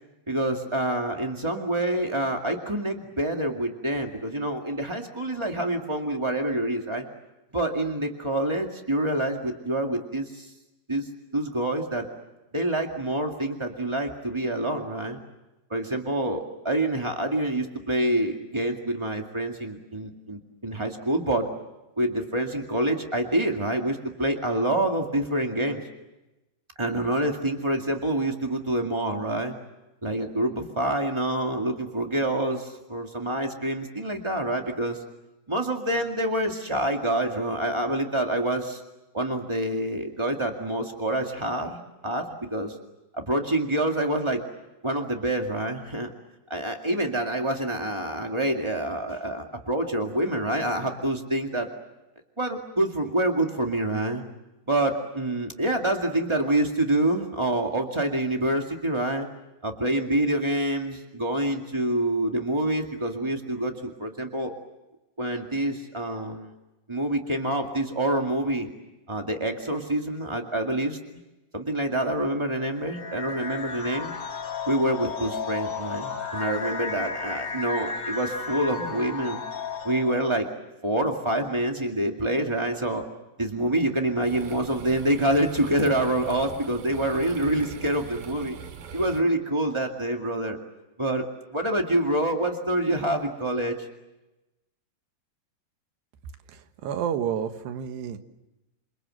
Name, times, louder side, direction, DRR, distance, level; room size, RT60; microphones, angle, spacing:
voice 1, 0.3-7.0 7.5-10.5 10.9-12.1 12.5-15.2 15.7-21.5 22.0-25.8 26.8-29.5 30.0-35.0 35.5-38.8 39.1-41.8 42.0-42.8 43.1-44.4 44.8-46.1 46.5-51.7 52.4-54.2 54.7-59.3 59.6-64.5 65.2-66.5 66.9-68.7 69.1-71.0 71.5-74.1 74.7-79.4 79.8-80.5 80.8-83.0 83.4-88.6 88.9-90.6 91.0-91.2 91.5-93.9, right 1 dB, 30° right, 2 dB, 0.5 m, -27 dB
sound 1, 72.8-80.4, left 5 dB, 40° left, 2.8 m, -34 dB
sound 2, 84.2-89.2, right 6 dB, 65° right, 3.5 m, -41 dB
voice 2, 96.5-98.2, right 8 dB, 85° right, 8 dB, 3.6 m, -30 dB
28.5 x 26.5 x 7.8 m, 1.0 s
omnidirectional pair, 4.7 m